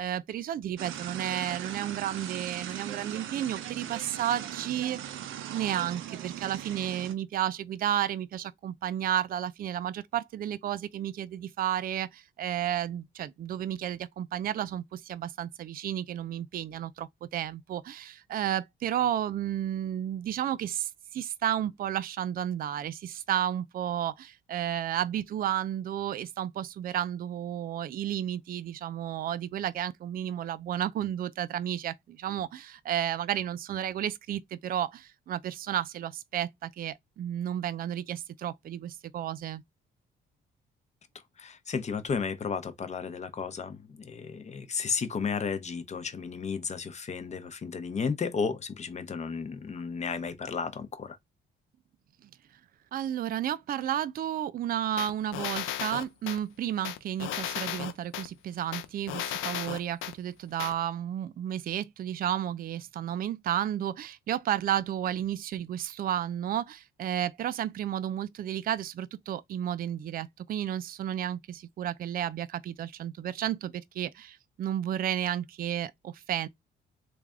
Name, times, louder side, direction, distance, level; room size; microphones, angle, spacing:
voice 1, 0.0-5.2 5.5-39.6 52.9-76.5, right 11 dB, 50° right, 0.4 m, -32 dB
sound 1, 0.8-7.1, right 11 dB, 90° right, 0.6 m, -39 dB
voice 2, 41.4-51.2, left 5 dB, 35° left, 0.7 m, -33 dB
sound 2, 55.0-56.4 56.8-58.3 58.7-60.1 60.6-60.7, left 11 dB, 85° left, 0.6 m, -34 dB
3.3 x 2.4 x 3.5 m
cardioid pair, 90°, 20 cm